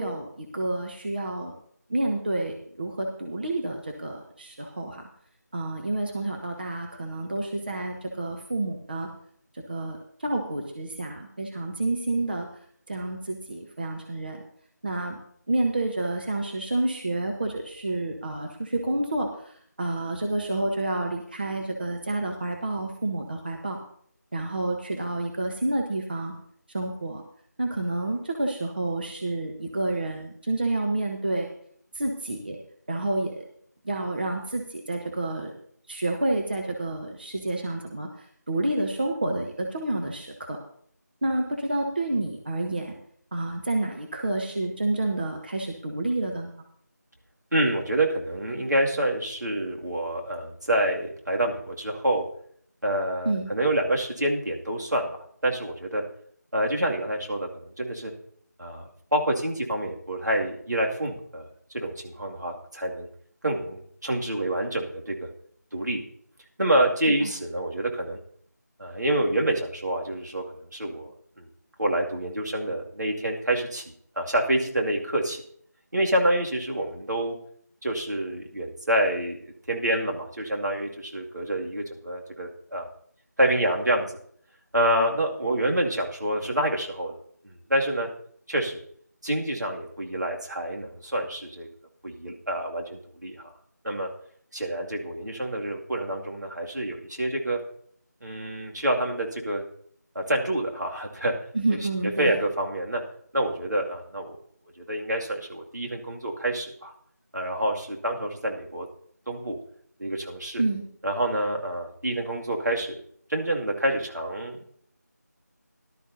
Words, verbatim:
有一个需要面对如何独立的这个时候哈，呃，因为从小到大可能都是在这个父母的这个照顾之下，非常精心的将自己抚养成人。那面对着像是升学或者是呃出去工作，呃，这个时候就要离开这个家的怀抱、父母的怀抱，然后去到一个新的地方生活。那可能这个时候是一个人真正要面对自己，然后也要让自己在这个学会在这个世界上怎么独立的生活的一个重要的时刻。那不知道对你而言啊，在哪一刻是真正的开始独立了的呢？嗯，我觉得可能应该算是我呃在来到美国之后，呃，可嗯能有两个时间点都算吧。但是我觉得，呃，就像你刚才说的，可能真的是呃，包括经济方面也不太依赖父母的这种情况的话，才能更能称之为完整的这个独立。那么介是的。于此呢，我觉得可能，呃，因为我原本想说啊，就是说可能是我嗯过来读研究生的那一天开始起啊，下飞机的那一刻起。因为相当于其实我们都就是远在天边了嘛，就相当于就是隔着一个整个这个呃太平洋这样子。呃，那我原本想说是那个时候的，嗯，但是呢，确实经济上也不依赖，才能算是这个不依呃完全独立哈。那么显然，这个我研究生的这个过程当中呢，还是有一些这个嗯需要他们的这个呃赞助的哈的这个学嗯，费啊各对。方面。那那我觉得啊，那我我觉得应该算是我第一份工作开始吧。呃，然后是当时候是在美国东部的一个城市。嗯然后呢，呃，第一份工作开始真正的开始尝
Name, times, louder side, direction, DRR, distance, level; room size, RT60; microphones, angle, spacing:
voice 1, 0.0-1.5 1.9-5.0 5.5-9.1 9.5-12.5 12.9-14.4 14.8-15.2 15.5-19.5 19.8-23.8 24.3-26.3 26.7-27.2 27.6-31.5 31.9-32.6 32.9-33.4 33.8-35.5 35.9-40.6 41.2-42.9 43.3-46.6 53.2-53.5 67.2-67.3 101.5-102.3 110.6-110.8, right 2 dB, 30° right, 2 dB, 0.9 m, -29 dB
voice 2, 47.5-52.3 52.8-56.0 56.5-58.1 58.6-61.5 61.7-63.1 63.4-65.1 65.7-66.0 66.6-68.2 68.8-71.1 71.4-71.5 71.8-73.8 74.2-75.4 75.9-77.4 77.8-82.9 83.4-84.1 84.7-87.2 87.4-88.1 88.5-88.8 89.2-91.7 92.0-93.5 93.8-94.1 94.5-97.6 98.2-99.6 100.1-101.3 101.7-101.8 102.2-103.0 103.3-104.4 104.8-106.9 107.3-108.9 109.3-109.6 110.0-110.6 111.0-113.0 113.3-114.7, right 1 dB, 70° right, 0 dB, 2.3 m, -27 dB
17.5 x 12.0 x 2.7 m, 0.63 s
figure-of-eight pair, 170°, 10 cm